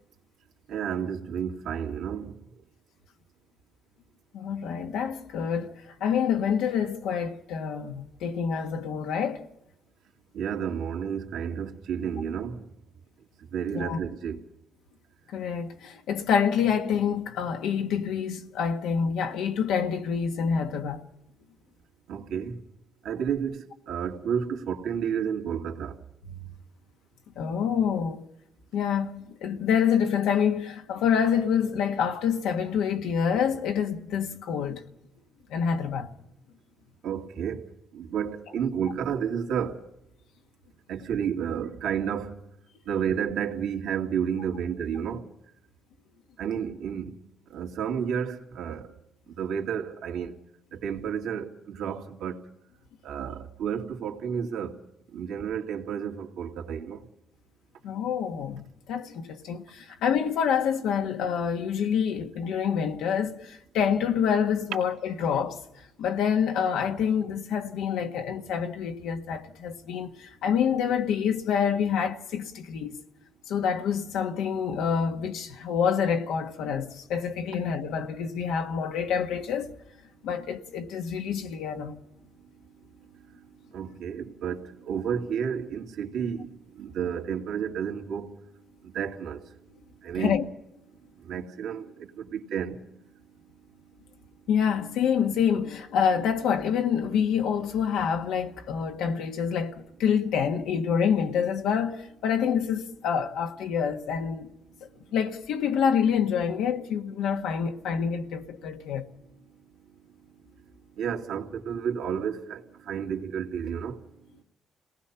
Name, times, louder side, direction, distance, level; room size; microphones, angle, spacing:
voice 1, 0.7-2.4 10.3-12.6 13.5-14.4 22.1-22.6 23.0-25.9 37.0-37.7 37.9-39.8 40.9-42.4 42.9-45.2 46.4-47.2 47.5-48.9 49.4-50.3 50.7-52.4 53.0-54.7 55.1-57.0 83.7-86.5 86.8-88.3 88.9-89.4 90.0-90.3 91.2-91.9 92.2-92.8 111.0-114.0, right 8 dB, 85° right, 2.4 m, -31 dB
voice 2, 4.3-9.5 13.7-14.0 15.3-21.0 27.3-28.3 28.7-34.8 35.5-36.1 57.8-65.6 66.0-73.0 73.5-79.8 80.2-82.0 90.2-90.4 94.5-104.5 104.8-109.1, left 7 dB, 90° left, 1.5 m, -27 dB
28.0 x 19.0 x 5.7 m
cardioid pair, 90°, 0 cm